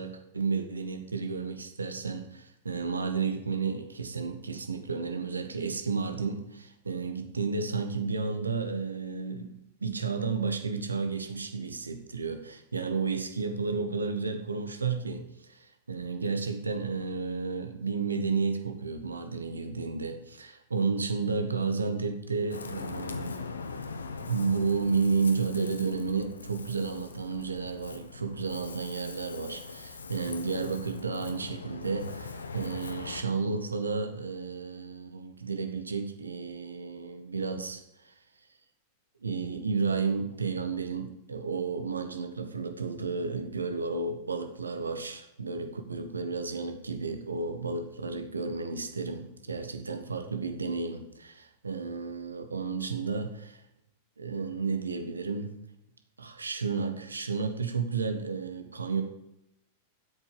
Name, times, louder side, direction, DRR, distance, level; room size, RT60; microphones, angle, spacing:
voice 1, 0.0-15.6 15.9-23.4 24.3-38.1 39.2-53.6 54.2-55.5 56.2-59.0, right 4 dB, 90° right, 7 dB, 1.6 m, -32 dB
Ocean, 22.5-33.2, left 4 dB, 85° left, 1.1 m, -41 dB
10.5 x 8.1 x 7.0 m, 0.82 s
hypercardioid pair, 100°, 0 cm